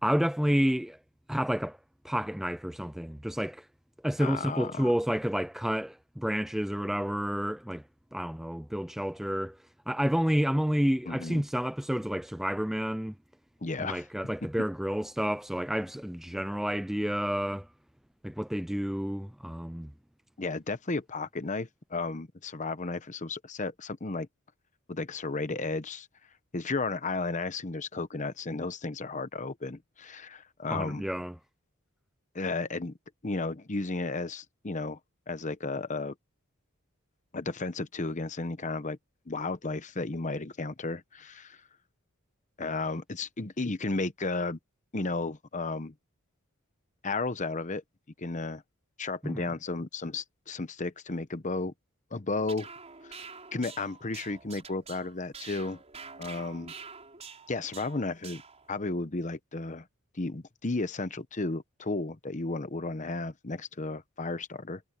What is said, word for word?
I would definitely have like a pocket knife or something, just like a simple simple Uh, tool so I could like cut branches or whatever, like I don't know, build shelter. I, I've only I'm only I've seen mm, some episodes of like Survivor Man and yeah. like uh, like the Bear Grylls stuff, so like I have a general idea like what they do. Um, Yeah, definitely a pocket knife, um, a survival knife or some so- something like with like a serrated edge. If you're on an island, I assume there's coconuts, and those things are hard to open. a hundred, Um, yeah. uh, and you know, using it as you know, as like a, a a defensive tool against any kind of like wildlife that you might encounter. Um, it's you can make uh, you know, um, arrows out of it. You can uh, sharpen down Hmm. some some s- some sticks to make a bow. A bow. Can ma- I'm pretty sure you can make rope out of that too. Um, yeah, survival knife is, probably would be like the the the essential tool tool that you want would want to have next to a fire starter.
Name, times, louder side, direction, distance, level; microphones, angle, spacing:
voice 1, 0.0-1.0 1.3-1.8 2.0-3.7 4.0-7.8 8.1-9.6 9.9-13.1 13.8-17.7 18.2-19.9 30.7-31.4 49.2-49.5, equal, ahead, 0.3 m, -30 dB
voice 2, 4.2-4.9 11.1-11.4 13.6-14.0 20.4-24.3 24.9-26.1 26.5-31.0 32.3-32.9 33.2-35.0 35.3-36.1 37.3-39.0 39.3-41.6 42.6-44.6 44.9-45.9 47.0-47.8 48.2-48.6 49.0-51.7 52.1-52.7 53.0-53.2 53.5-55.8 56.2-56.7 57.5-58.4 58.7-59.8 60.1-64.8, left 3 dB, 35° left, 1.0 m, -33 dB
sound 1, 52.3-58.7, right 5 dB, 30° right, 5.4 m, -47 dB
head